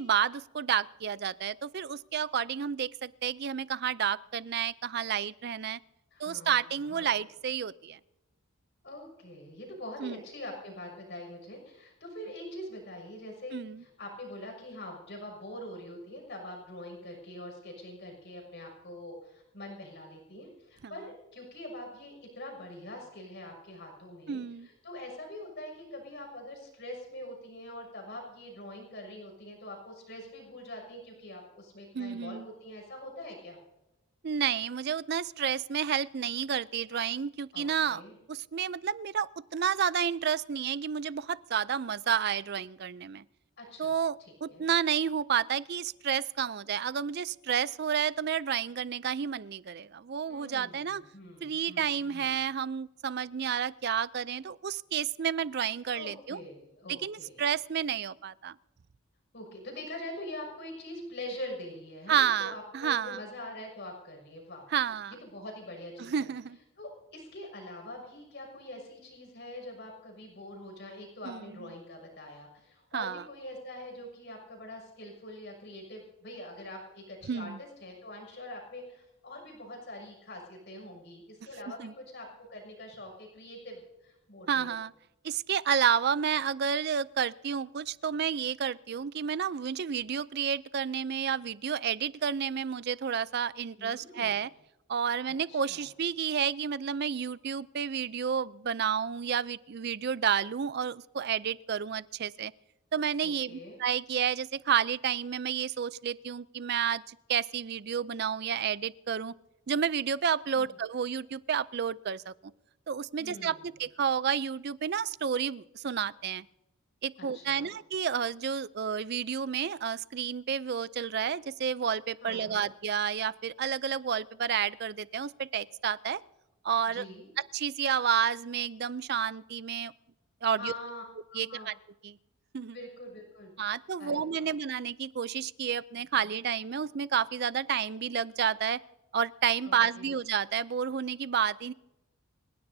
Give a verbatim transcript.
बाद उसको डार्क किया जाता है। तो फिर उसके अकॉर्डिंग हम देख सकते हैं कि हमें कहाँ डार्क करना है, कहाँ लाइट रहना है। तो हाँ, स्टार्टिंग वो लाइट से ही होती है। ओके, ये तो बहुत ही हुँ, अच्छी आपने बात बताई मुझे। तो फिर एक चीज़ बताइए जैसे हुँ, आपने बोला कि हाँ, जब आप बोर हो रही होती हैं तब आप ड्राइंग करके और स्केचिंग करके अपने आप को मन बहला लेती हैं। पर हाँ। क्योंकि अब आप ये इतना बढ़िया स्किल है आपके हाथों में, हुँ, तो ऐसा भी होता है कि कभी आप अगर स्ट्रेस में होती हैं और तब आप ये ड्राइंग कर रही होती हैं, तो आपको स्ट्रेस भी भूल जाती हैं क्योंकि आप उसमें इतना हुँ, इन्वॉल्व हुँ। होती हैं, ऐसा होता है क्या? नहीं, मुझे उतना स्ट्रेस में हेल्प नहीं करती ड्राइंग क्योंकि ना ओके, उसमें मतलब मेरा उतना ज़्यादा इंटरेस्ट नहीं है कि मुझे बहुत ज़्यादा मज़ा आए ड्राइंग करने में। तो अच्छा, ठीक है। उतना नहीं हो पाता कि स्ट्रेस कम हो जाए। अगर मुझे स्ट्रेस हो रहा है तो मेरा ड्राइंग करने का ही मन नहीं करेगा। वो हो जाता है ना हुँ, हुँ, फ्री हुँ, टाइम हुँ। है, हम समझ नहीं आ रहा क्या करें, तो उस केस में मैं ड्राइंग कर लेती हूँ, ओके, लेकिन ओके, स्ट्रेस में नहीं हो पाता। ओके। तो देखा जाए तो ये आपको एक चीज़ प्लेज़र दे रही है, है ना? तो हाँ, आपको उसमें हाँ, मज़ा आ रहा है तो आप कर रही हैं, वाह! ये हाँ। तो बहुत ही बढ़िया चीज़ है। तो इसके अलावा भी क्या कोई ऐसी चीज़ है जब आप कभी बोर हो जाएँ, एक तो आपने हुँ, ड्राइंग का बताया, और भी हाँ। कोई ऐसा है जो कि आपका बड़ा स्किलफुल या क्रिएटिव, भई अगर आप एक अच्छी हुँ। आर्टिस्ट हैं तो आई एम श्योर आप में और भी बहुत सारी ख़ासियतें होंगी। इसके अलावा भी कुछ आपको करने का शौक है क्रिएटिव मोड हाँ, में? हाँ। इसके अलावा मैं अगर करती हूँ कुछ तो मैं ये करती हूँ कि मैं ना मुझे वीडियो क्रिएट करने में या वीडियो एडिट करने में मुझे थोड़ा-सा इंटरेस्ट हुँ, है और मैंने अच्छा। कोशिश भी की है कि मतलब मैं यूट्यूब पे वीडियो बनाऊँ या वी वीडियो डालूँ और उसको एडिट करूँ अच्छे से। तो मैंने ये भी ओके। ट्राई किया है, जैसे खाली टाइम में मैं ये सोच लेती हूँ कि मैं आज कैसी वीडियो बनाऊँ या एडिट करूँ, जो मैं वीडियो पे अपलोड हुँ, क वो यूट्यूब पे अपलोड कर सकूँ। तो उसमें जैसे आपने हुँ। देखा होगा यूट्यूब पे ना स्टोरी सुनाते हैं। एक होता है अच्छा। ना कि अ, जो अ, वीडियो में अ, स्क्रीन पे वो चल रहा है, जैसे वॉलपेपर हाँ। लगा दिया या फिर अलग-अलग वॉलपेपर ऐड कर देते हैं, उसपे टेक्स्ट आता है और जी। अच्छी-सी आवाज़ में एकदम शांति में ऑडियो हाँ, होती है हाँ। कहानी की। बिल्कुल, बिल्कुल। हाँ, तो अरे वो मैंने वाह! बनाने की कोशिश की है अपने खाली टाइम में, उसमें काफ़ी ज़्यादा टाइम भी लग जाता है और टाइम पास ओके। भी हो जाता है, बोर होने की बात ही नहीं।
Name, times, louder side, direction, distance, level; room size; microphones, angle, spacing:
voice 1, 0.0-5.8 6.2-8.0 10.0-10.2 13.5-13.8 24.3-24.7 31.9-32.4 34.2-38.0 38.3-43.2 43.8-51.0 51.4-56.4 56.9-58.5 62.1-63.2 64.7-65.1 66.0-66.6 71.3-71.4 72.9-73.2 77.3-77.6 81.8-81.9 84.5-84.9 85.2-94.5 94.9-102.5 102.9-109.3 109.7-112.3 112.9-116.4 117.0-126.2 126.6-127.0 127.5-129.9 130.4-130.7 131.3-131.7 132.0-132.2 132.5-132.8 133.6-138.8 139.1-141.7, right 8 dB, 50° right, 0.4 m, -30 dB
voice 2, 6.1-7.2 8.8-33.6 37.5-38.2 43.6-44.7 50.2-52.4 55.9-57.4 59.3-64.7 65.1-66.3 66.8-84.7 93.8-94.5 95.3-95.8 103.2-103.8 110.5-110.7 113.2-113.7 117.2-117.7 122.2-122.7 126.9-127.3 130.6-131.7 132.7-133.5 134.0-134.5 139.7-140.1, left 1 dB, 50° left, 6.4 m, -44 dB
27.0 x 16.5 x 2.7 m
head